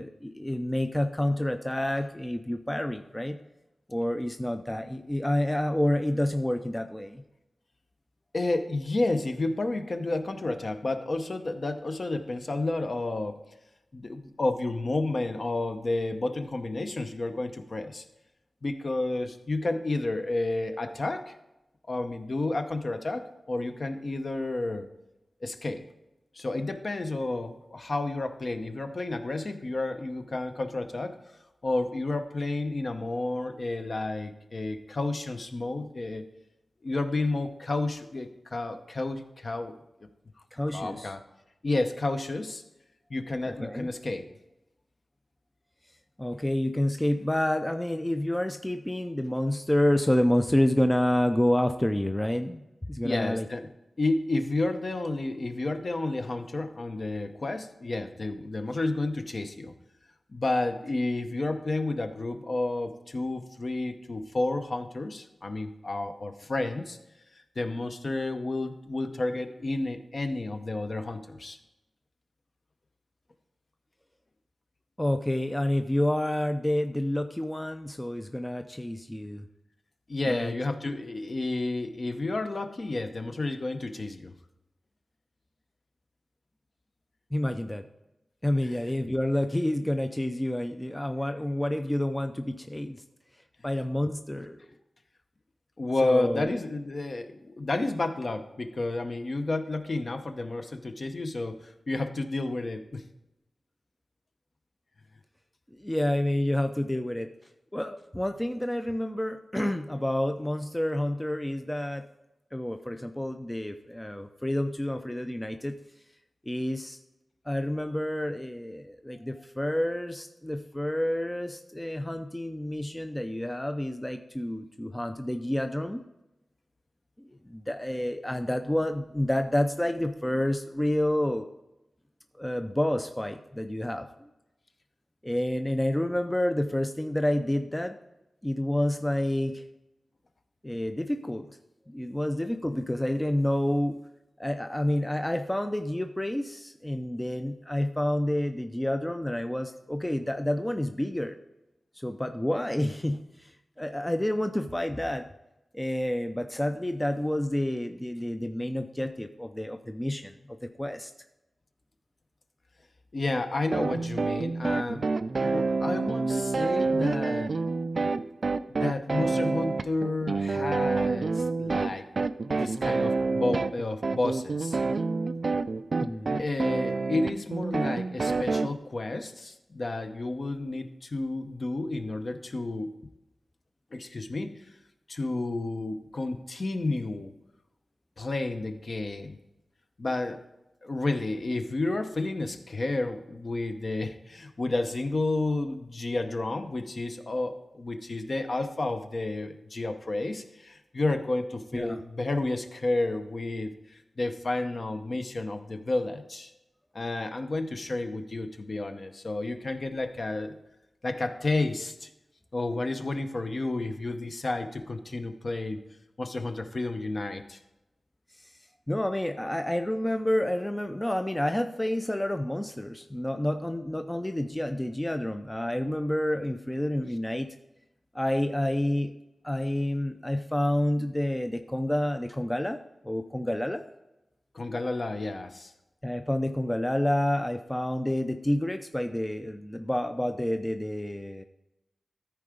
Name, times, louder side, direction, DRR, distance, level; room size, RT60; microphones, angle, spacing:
voice 1, 0.0-3.4 3.9-7.2 40.5-41.1 43.6-43.9 46.2-52.6 52.9-53.5 75.0-79.4 80.2-80.5 87.3-87.8 88.4-93.0 93.6-94.6 96.0-96.5 105.7-107.3 107.7-112.1 112.5-115.8 116.5-117.0 117.5-126.0 127.2-131.5 132.4-134.3 135.2-138.0 138.4-139.6 140.6-141.5 141.9-144.0 144.4-151.4 152.0-153.5 153.8-155.3 155.7-161.1 176.0-176.4 201.7-202.0 218.4-218.5 218.9-227.6 228.1-229.1 229.4-233.8 236.0-241.4, left 1 dB, 10° left, 7 dB, 0.4 m, -29 dB
voice 2, 8.3-13.4 13.9-18.0 18.6-21.4 21.9-24.9 25.4-25.8 26.3-31.2 31.6-36.2 36.8-39.7 40.7-41.2 41.6-42.6 43.1-44.3 53.0-53.7 54.0-59.7 60.3-67.0 67.6-71.6 80.1-84.3 88.6-88.9 95.8-103.0 163.1-165.1 165.3-167.5 168.7-172.1 172.5-174.8 176.4-182.9 183.9-184.5 185.1-187.3 188.2-189.4 190.0-190.4 190.8-206.5 206.9-210.5 211.0-212.1 212.5-215.8 216.2-217.6 234.5-235.7, left 2 dB, 50° left, 6 dB, 0.8 m, -31 dB
sound 1, 163.7-178.7, right 3 dB, 55° right, 0.3 m, -28 dB
13.5 x 4.7 x 5.1 m, 0.92 s
wide cardioid pair, 110°, 0 cm